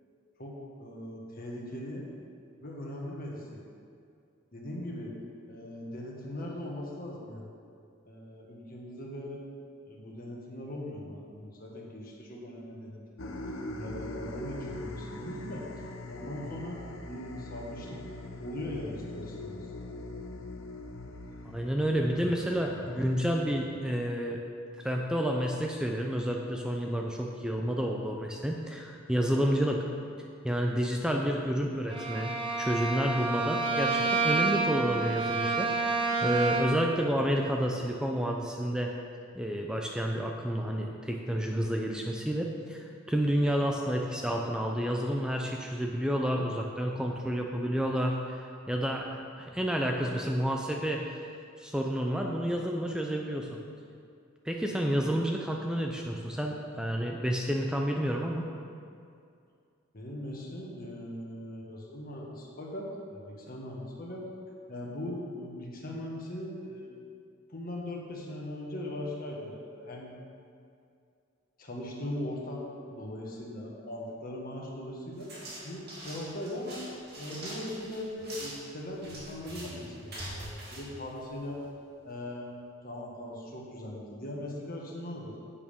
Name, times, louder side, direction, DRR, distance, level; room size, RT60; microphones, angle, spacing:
voice 1, 0.8-2.0 2.6-3.6 4.5-5.1 5.5-7.5 8.0-9.4 9.9-13.4 13.7-15.7 16.1-16.8 17.0-18.1 18.4-19.7 59.9-64.2 64.7-66.9 67.5-70.1 71.6-72.6 72.9-75.3 75.6-76.8 77.2-81.6 82.0-82.5 82.8-85.5, left 1 dB, 50° left, -2 dB, 1.6 m, -40 dB
sound 1, 13.2-23.8, left 2 dB, 75° left, 0.7 m, -42 dB
voice 2, 21.5-24.4 24.8-29.9 30.4-38.9 39.4-51.0 51.6-53.6 54.5-58.5, equal, 5° right, 1 dB, 0.5 m, -30 dB
Bowed string instrument, 31.9-36.9, right 4 dB, 30° right, 1.1 m, -29 dB
sound 2, 75.2-81.8, right 1 dB, 55° right, 2.6 m, -44 dB
10.5 x 8.6 x 3.6 m, 2.4 s
head